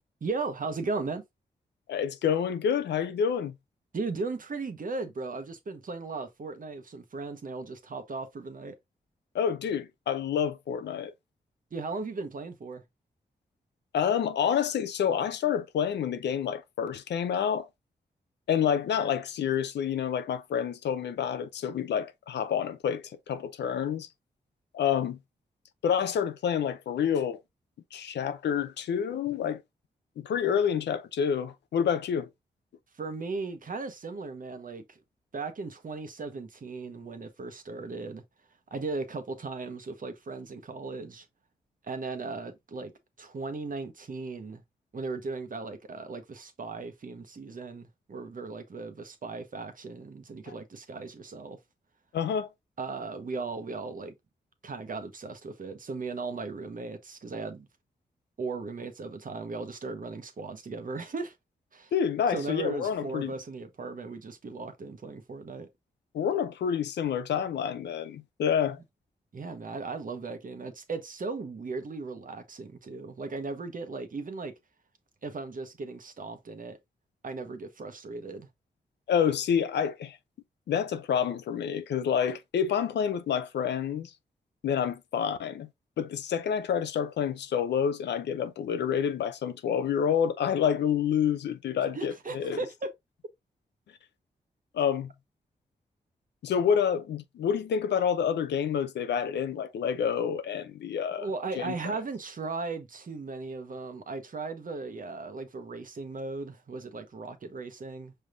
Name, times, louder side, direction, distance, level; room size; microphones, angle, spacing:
voice 1, 0.2-1.2 3.9-8.8 11.7-12.8 32.9-35.0 35.3-38.2 38.7-41.3 41.8-42.9 43.2-44.6 44.9-51.6 52.8-54.1 54.6-57.7 58.4-61.4 61.7-61.9 62.3-65.7 69.3-74.5 75.2-76.8 77.2-78.5 91.9-92.9 101.2-108.1, right 3 dB, 50° right, 1.0 m, -37 dB
voice 2, 1.9-3.5 9.3-11.1 13.9-17.7 18.5-24.1 24.7-25.2 25.8-27.4 27.9-29.6 30.2-32.3 52.1-52.5 61.9-63.3 66.1-68.8 79.1-80.2 80.7-84.1 84.6-85.7 86.0-92.6 94.7-95.1 96.4-101.3 101.6-102.0, left 8 dB, 75° left, 0.6 m, -28 dB
5.4 x 3.4 x 2.4 m
supercardioid pair, 40°, 18 cm